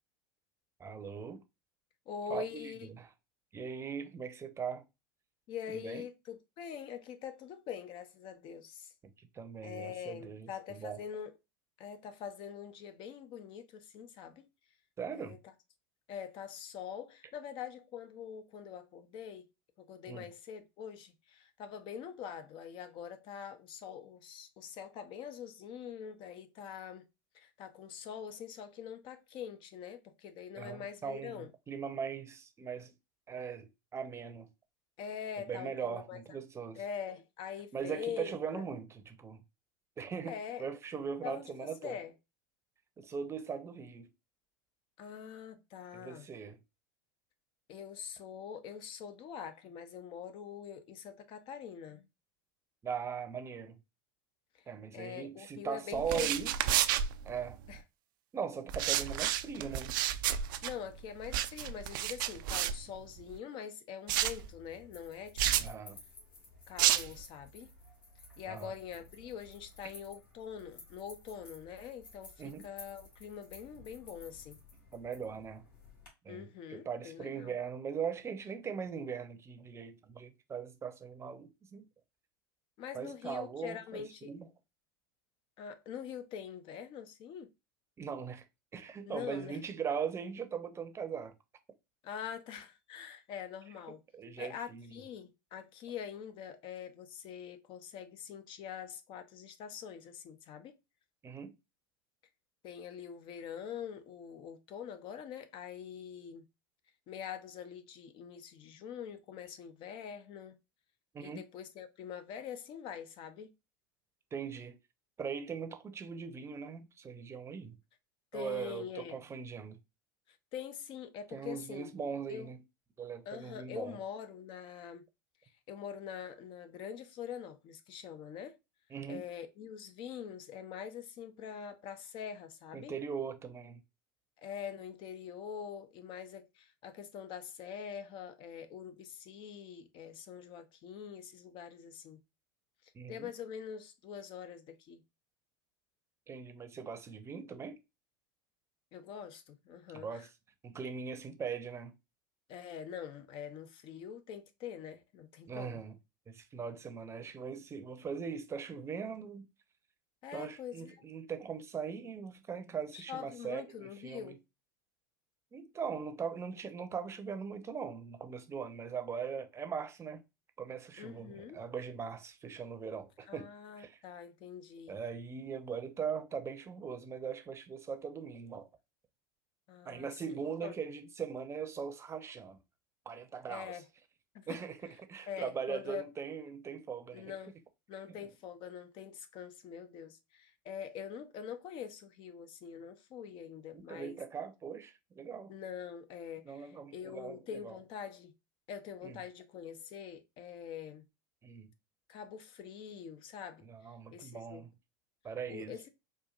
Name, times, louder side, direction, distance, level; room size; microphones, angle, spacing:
voice 1, 0.8-1.4 2.3-3.1 3.5-4.8 5.7-6.0 9.3-11.0 15.0-15.4 20.1-20.3 30.6-32.9 33.3-34.5 35.5-36.8 37.7-39.4 40.0-42.0 43.0-44.1 45.9-46.6 52.8-53.8 54.7-56.5 57.2-57.6 58.3-59.9 65.6-66.0 68.5-68.7 72.4-72.6 74.9-75.6 76.2-81.9 82.9-84.5 88.0-88.4 88.7-91.3 94.1-94.9 101.2-101.5 111.1-111.4 114.3-114.8 115.2-117.7 118.3-119.8 121.3-122.6 123.0-124.0 128.9-129.2 132.7-133.8 142.9-143.3 146.3-147.8 149.9-150.3 150.6-151.9 155.5-155.9 156.3-159.5 160.3-164.4 165.5-170.2 170.6-173.5 173.8-174.0 174.9-178.7 179.8-182.6 183.1-183.8 184.5-187.3 193.7-195.5 196.4-197.8 199.0-199.2 201.4-201.7 203.6-204.7 205.2-205.8, right 6 dB, 25° right, 0.7 m, -40 dB
voice 2, 2.1-2.9 5.5-8.9 9.6-11.3 11.8-14.5 15.1-15.5 16.1-19.5 19.8-27.1 27.3-31.5 35.0-36.2 36.8-38.6 40.3-40.7 41.2-41.4 41.8-42.1 45.0-46.3 47.7-52.1 54.5-54.6 54.9-56.3 57.7-57.8 60.6-65.7 66.7-67.7 68.4-72.3 72.6-74.6 76.3-77.6 82.8-84.3 85.6-87.5 89.1-89.6 92.0-94.0 94.4-100.8 102.6-106.4 107.1-110.6 111.2-113.5 118.3-119.2 120.3-121.9 122.3-122.5 123.3-125.0 125.4-128.6 129.1-132.9 134.4-142.2 142.8-145.0 148.9-150.3 152.5-155.8 160.2-161.1 162.9-164.4 171.0-171.6 173.3-175.0 179.7-180.1 180.6-180.7 183.5-183.8 184.3-184.6 185.3-186.1 187.1-187.6 187.9-194.2 195.5-198.3 198.7-201.0 202.1-203.6 204.1-204.7 205.5-205.9, left 8 dB, 45° left, 0.6 m, -44 dB
sound 1, 55.9-57.8 58.7-63.4 64.1-64.5 65.4-65.7 66.8-67.2, right 11 dB, 65° right, 0.4 m, -31 dB
sound 2, 64.1-76.1, left 3 dB, 80° left, 1.7 m, -55 dB
4.4 x 2.5 x 2.4 m
hypercardioid pair, 85°, 12 cm